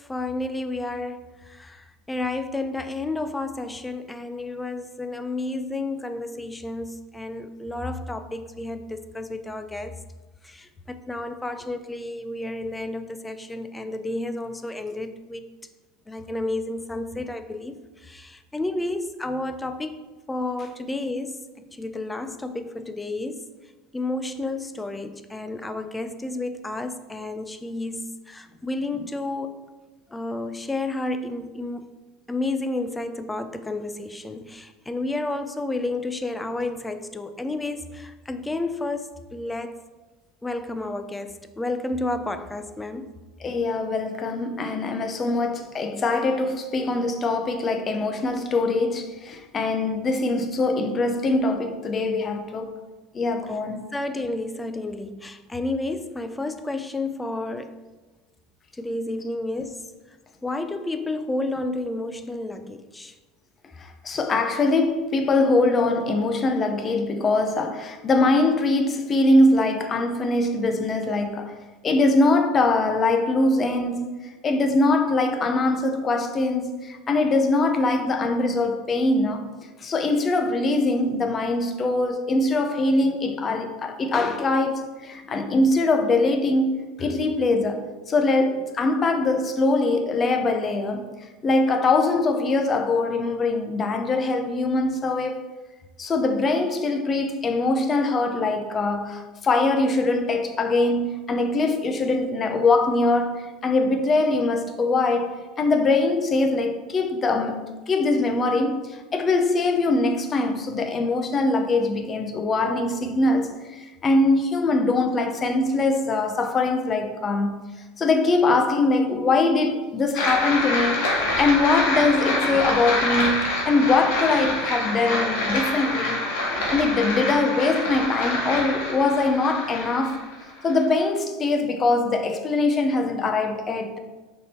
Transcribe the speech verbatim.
Finally, we are arrived at the end of our session, and it was an amazing conversations and a lot of topics we had discussed with our guest. But now, unfortunately, we are in the end of the session, and the day has also ended with like an amazing sunset, I believe. Anyways, our topic for today is actually the last topic for today is emotional storage, and our guest is with us, and she is willing to uh, share her in, in amazing insights about the conversation, and we are also willing to share our insights too. Anyways, again, first let's welcome our guest. Welcome to our podcast, ma'am. Yeah, welcome. And I'm uh, so much excited to speak on this topic like emotional storage. And this seems so interesting topic today we have to. Yeah, go on. Certainly, certainly. Anyways, my first question for today's evening is, why do people hold on to emotional luggage? So actually, people hold on emotional luggage because uh, the mind treats feelings like unfinished business. Like uh, it does not uh, like loose ends. It does not like unanswered questions, and it does not like the unresolved pain. no? So instead of releasing, the mind stores. Instead of healing, it ar- it archives, and instead of deleting, it replays. So let's unpack this slowly, layer by layer. Like uh, thousands of years ago, remembering danger helped humans survive. So the brain still treats emotional hurt like uh, fire you shouldn't touch again, and a cliff you shouldn't ne- walk near, and a betrayal you must avoid. And the brain says like keep the keep this memory, it will save you next time. So the emotional luggage becomes warning signals, and human don't like senseless uh, sufferings like um, so they keep asking like why did this happen to me, and what does it say about me, and what could I have done differently, and like, did, did I waste my time, or was I not enough? So the pain stays because the explanation hasn't arrived yet.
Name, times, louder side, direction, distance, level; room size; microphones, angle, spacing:
voice 1, 0.0-10.0 10.4-15.5 16.1-20.0 20.3-23.4 23.9-29.6 30.1-31.9 32.3-39.8 40.4-43.1 53.9-57.8 58.7-59.9 60.4-63.1, left 2 dB, 10° left, 0.5 m, -31 dB
voice 2, 43.4-52.7 53.1-53.8 63.8-71.5 71.8-74.1 74.4-79.4 79.8-87.8 88.1-91.1 91.4-95.5 96.0-107.6 107.9-117.7 118.0-126.2 126.7-130.2 130.6-134.0, left 2 dB, 30° left, 0.9 m, -22 dB
sound 1, 120.1-131.1, left 2 dB, 80° left, 1.8 m, -26 dB
6.3 x 4.4 x 4.4 m
supercardioid pair, 105°, 0 cm